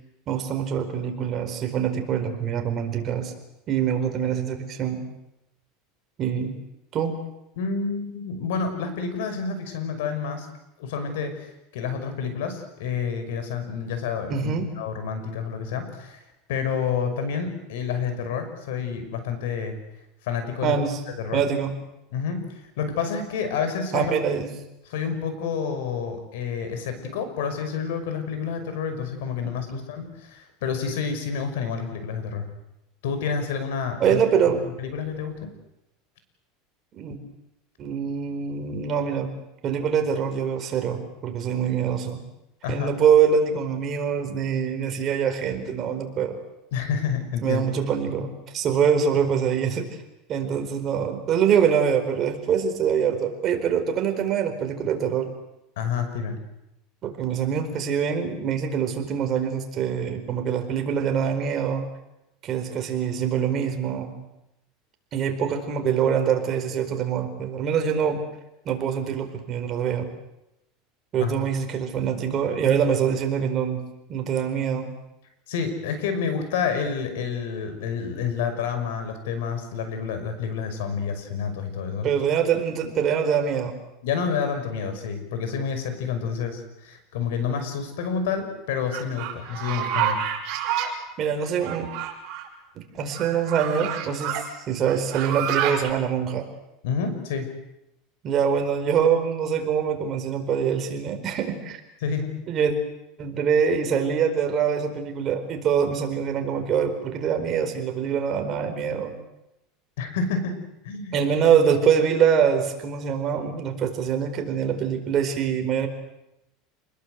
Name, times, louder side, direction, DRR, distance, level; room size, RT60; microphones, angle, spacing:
voice 1, 0.3-3.3 3.7-5.1 6.2-6.6 6.9-7.2 14.3-14.7 20.6-21.0 21.3-21.7 23.9-24.5 29.4-29.8 34.0-34.6 36.9-37.2 37.8-39.3 39.6-42.2 42.7-46.4 47.4-48.3 48.5-49.9 50.3-55.3 57.0-61.8 62.4-64.1 65.1-68.2 68.6-70.1 71.1-73.8 74.1-74.9 82.0-83.7 91.2-91.9 92.8-94.3 94.7-96.5 98.2-101.8 102.5-102.7 103.2-109.1 111.1-115.9, right 7 dB, 35° right, 5 dB, 4.5 m, -24 dB
voice 2, 7.6-10.5 10.8-16.2 16.5-19.8 20.2-20.8 21.2-21.4 22.1-24.2 24.8-32.5 33.0-34.2 34.6-35.5 42.6-42.9 46.7-47.6 55.8-56.4 71.2-71.3 75.5-82.1 84.0-90.2 96.8-97.5 102.0-102.3 110.0-110.6 110.8-111.1, left 6 dB, 85° left, 8 dB, 5.9 m, -29 dB
sound 1, 88.9-90.9 91.6-92.5 93.1-94.4 94.8-95.9, right 9 dB, 55° right, 7.1 m, -28 dB
29.0 x 20.5 x 8.1 m, 0.90 s
supercardioid pair, 145°, 0 cm